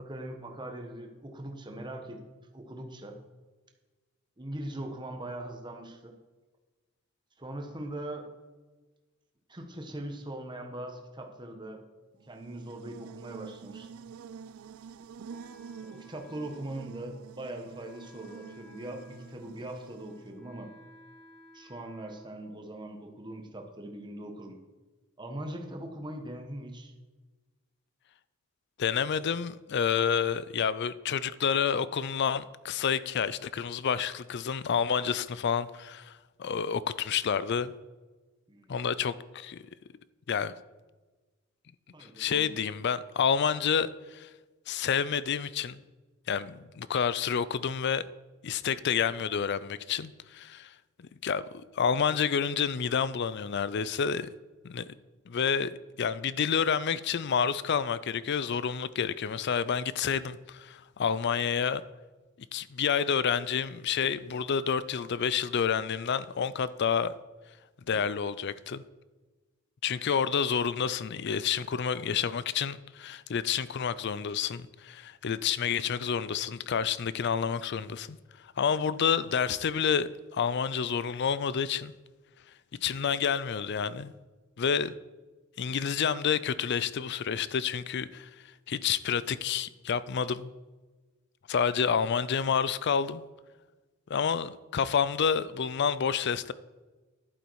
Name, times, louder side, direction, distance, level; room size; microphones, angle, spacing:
voice 1, 0.0-2.2 2.5-3.2 4.4-6.1 7.4-8.3 9.5-11.8 12.2-14.0 15.8-20.7 21.5-24.6 25.2-26.9 38.5-38.7 41.9-42.5 67.9-68.1, right 1 dB, 20° right, 1.2 m, -41 dB
Buzz, 12.2-20.4, right 6 dB, 75° right, 0.4 m, -48 dB
Wind instrument woodwind instrument, 15.3-23.0, left 1 dB, 5° left, 1.2 m, -58 dB
voice 2, 28.8-37.7 38.7-39.6 40.3-40.5 42.2-44.3 44.7-45.8 46.3-48.0 48.4-50.7 51.0-51.4 51.7-54.3 54.6-54.9 55.3-55.7 56.0-61.8 62.4-67.1 67.9-68.8 69.8-78.2 78.6-81.9 82.8-84.1 84.6-84.9 85.6-88.3 88.7-90.5 91.5-93.2 94.1-96.5, left 7 dB, 55° left, 0.4 m, -29 dB
11.5 x 8.3 x 4.7 m
head